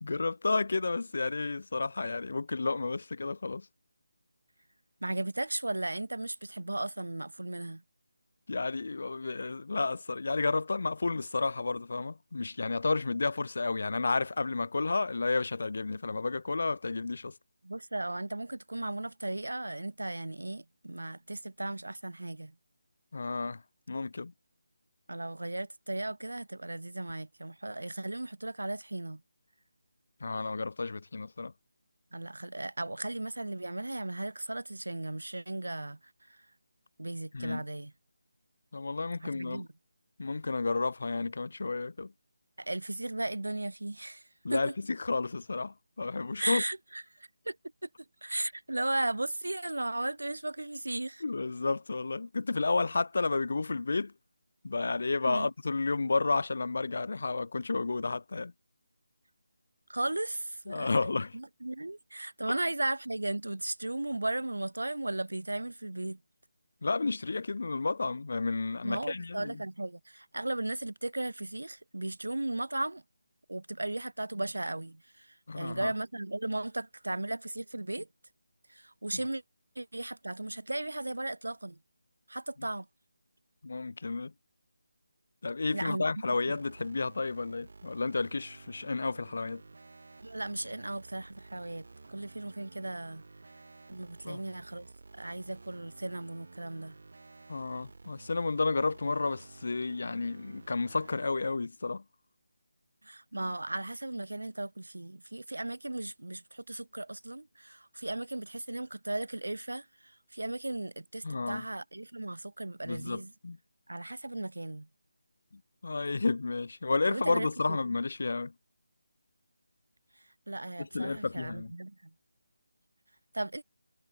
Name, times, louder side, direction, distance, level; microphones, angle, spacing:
voice 1, 0.0-3.7 8.5-17.3 23.1-23.6 23.9-24.3 30.2-31.5 37.3-37.6 38.7-39.6 40.2-42.1 44.4-46.6 51.2-54.1 54.6-58.5 60.7-61.3 66.8-69.6 75.5-75.9 79.1-79.3 83.6-84.3 85.4-89.6 94.2-94.4 97.5-102.0 111.2-111.6 112.9-113.6 115.8-118.5 120.8-121.7, left 3 dB, 60° left, 0.7 m, -31 dB
voice 2, 5.0-7.8 17.6-22.5 25.1-29.2 32.1-36.0 36.3-36.4 37.0-37.9 39.2-39.7 42.6-44.2 44.5-44.7 46.4-47.0 47.5-47.6 47.8-47.9 48.2-51.2 55.3-55.5 59.9-61.1 61.3-66.2 68.8-73.0 73.5-78.1 78.7-79.4 79.8-81.8 82.3-82.9 85.7-86.6 90.2-93.2 93.9-94.9 95.1-97.0 103.0-113.3 113.9-114.9 117.1-117.8 120.5-122.1 123.3-123.6, right 2 dB, 80° right, 0.5 m, -36 dB
sound 1, 86.5-101.3, right 3 dB, 60° right, 5.0 m, -53 dB
figure-of-eight pair, 155°, 0 cm